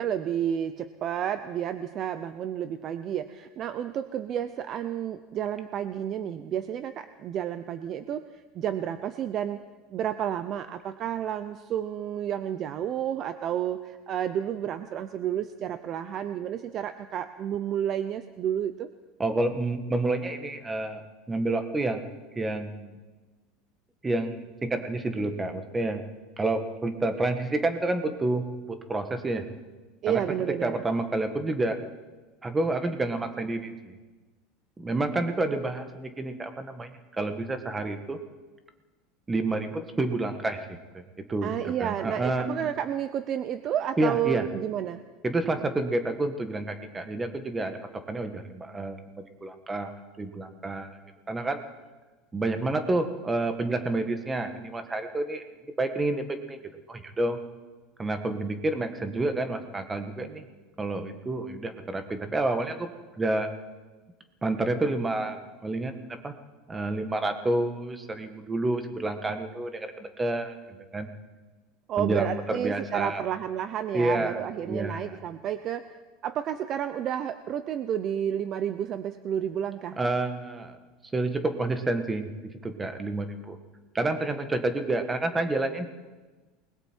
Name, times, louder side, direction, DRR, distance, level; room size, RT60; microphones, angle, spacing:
voice 1, 0.0-9.6 9.9-18.9 30.0-30.8 41.4-45.0 71.9-76.0 76.2-80.0, right 10 dB, 35° right, 11 dB, 0.6 m, -31 dB
voice 2, 19.2-22.1 22.3-23.0 24.0-26.0 26.4-29.4 30.1-30.2 30.6-31.8 32.4-34.0 34.8-38.2 39.3-41.0 41.3-41.5 41.8-42.7 44.0-44.5 45.2-47.8 48.1-51.0 51.3-51.6 52.3-55.4 55.8-56.6 56.9-57.4 58.0-60.4 60.8-62.9 63.2-63.5 64.4-66.3 66.7-71.1 72.0-73.2 73.9-75.2 80.0-80.8 81.1-82.3 82.6-83.6 83.9-85.9, right 2 dB, 10° right, 7 dB, 1.4 m, -29 dB
28.0 x 20.5 x 4.5 m, 1.2 s
supercardioid pair, 160°, 0 cm